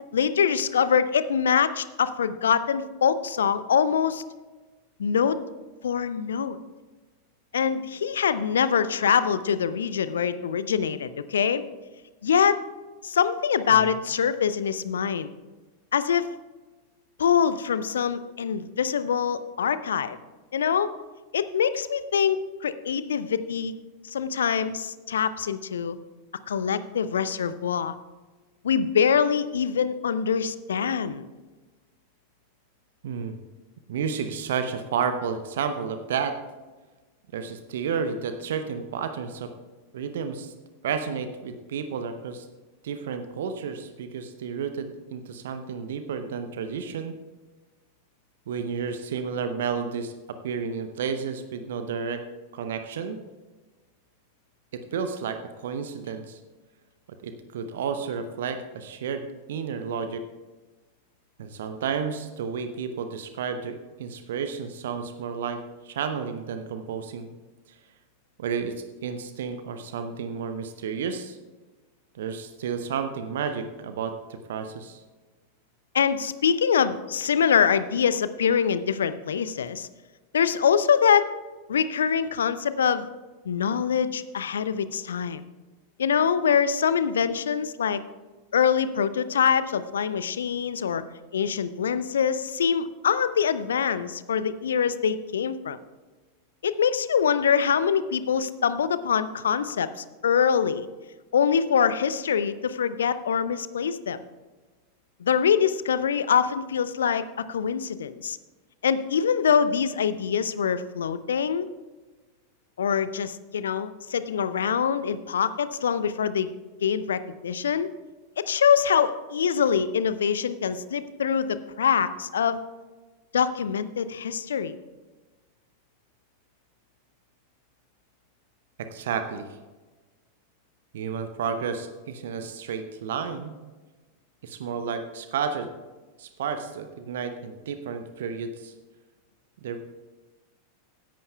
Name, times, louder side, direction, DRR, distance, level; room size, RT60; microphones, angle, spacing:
voice 1, 0.1-4.2 5.0-5.4 5.8-6.6 7.5-11.6 12.2-12.6 13.0-15.3 15.9-16.3 17.2-20.2 20.5-21.0 21.3-23.7 24.0-26.0 26.5-27.9 28.6-31.3 75.9-79.9 80.3-81.3 81.7-83.1 83.4-85.4 86.0-88.0 88.5-91.0 91.3-95.8 96.6-100.9 101.3-104.2 105.2-108.4 108.8-111.7 112.8-116.5 116.8-117.9 118.4-122.6 123.3-124.7, left 7 dB, 65° left, 14 dB, 0.5 m, -24 dB
voice 2, 33.0-33.4 33.9-36.3 37.3-39.5 39.9-40.5 40.8-42.5 42.8-47.2 48.5-50.1 50.4-52.2 52.5-53.2 54.7-56.4 57.2-59.2 59.5-60.2 61.4-65.6 65.8-67.3 68.4-68.7 69.0-71.4 72.1-75.0 128.8-129.5 130.9-133.5 134.4-135.7 136.2-138.7 139.6-139.8, right 6 dB, 60° right, 8 dB, 0.8 m, -31 dB
16.0 x 11.0 x 2.3 m, 1.3 s
figure-of-eight pair, 90°, 0 cm